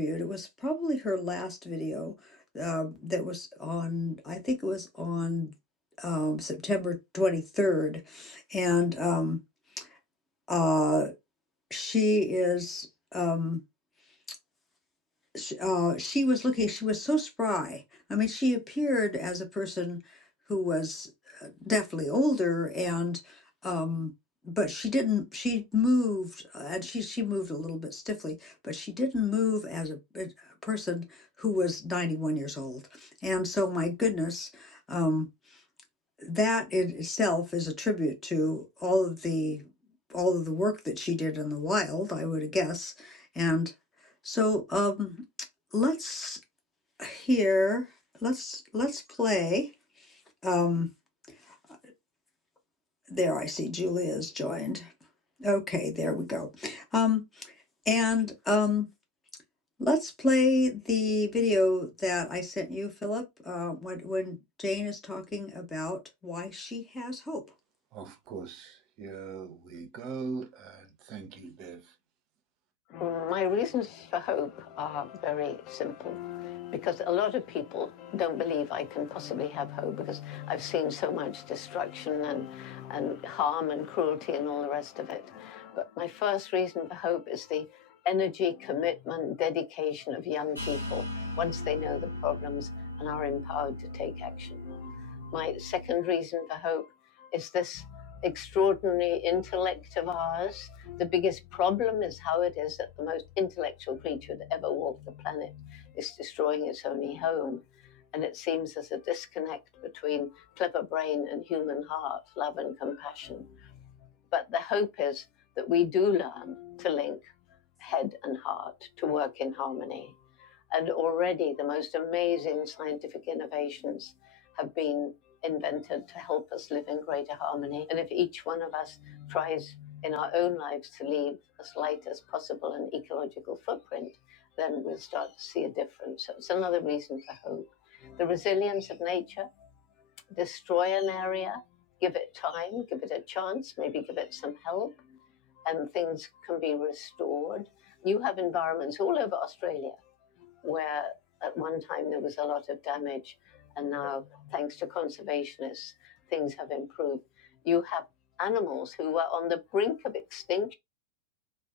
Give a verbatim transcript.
It was probably her last video uh, that was on, I think it was on um, September twenty-third. And um, uh, she is, um, she, uh, she was looking, she was so spry. I mean, she appeared as a person who was definitely older, and um, but she didn't, she moved, and she, she moved a little bit stiffly, but she didn't move as a, a person who was ninety-one years old. And so, my goodness, um, that in itself is a tribute to all of the, all of the work that she did in the wild, I would guess. And so, um, let's hear, let's, let's play, um, there I see Julia's joined. Okay, there we go. Um, and um, let's play the video that I sent you, Philip, uh, when, when Jane is talking about why she has hope. Of course. Here we go. And thank you, Bev. My reasons for hope are very simple, because a lot of people don't believe I can possibly have hope, because I've seen so much destruction and, and harm and cruelty and all the rest of it. But my first reason for hope is the energy, commitment, dedication of young people once they know the problems and are empowered to take action. My second reason for hope is this extraordinary intellect of ours. The biggest problem is how it is that the most intellectual creature to ever walk the planet is destroying its only home. And it seems there's a disconnect between clever brain and human heart, love and compassion. But the hope is that we do learn to link head and heart, to work in harmony. And already the most amazing scientific innovations have been invented to help us live in greater harmony. And if each one of us tries in our own lives to leave as light as possible an ecological footprint, then we'll start to see a difference. So it's another reason for hope. The resilience of nature. Destroy an area, give it time, give it a chance, maybe give it some help, and things can be restored. You have environments all over Australia where at one time there was a lot of damage, and now, thanks to conservationists, things have improved. You have animals who were on the brink of extinction.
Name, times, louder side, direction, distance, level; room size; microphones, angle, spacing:
voice 1, 0.0-2.1 2.5-5.5 6.0-9.4 9.8-9.9 10.5-11.1 11.7-12.9 13.1-13.6 15.3-17.8 18.1-20.2 20.5-24.1 24.4-30.3 30.6-35.3 36.2-39.6 40.1-43.7 44.2-45.1 45.7-46.4 47.0-47.9 48.2-49.7 50.4-50.9 53.1-54.9 55.4-57.4 57.9-58.9 59.8-67.4, left 2 dB, 15° left, 0.7 m, -29 dB
voice 2, 67.9-72.0 73.3-73.5, right 5 dB, 40° right, 0.5 m, -41 dB
voice 3, 72.9-96.9 97.2-107.6 108.1-113.9 114.3-115.2 115.6-117.3 117.8-118.7 119.0-120.1 120.4-125.1 125.4-134.1 134.6-137.6 138.0-139.5 140.4-141.6 142.0-144.9 145.6-147.6 148.0-150.0 150.6-151.1 151.4-153.3 153.8-157.2 157.6-158.0 158.4-160.7, left 9 dB, 40° left, 0.4 m, -31 dB
sound 1, 90.6-96.0, left 1 dB, 85° left, 1.0 m, -38 dB
2.4 x 2.1 x 2.3 m
figure-of-eight pair, 90°, 0 cm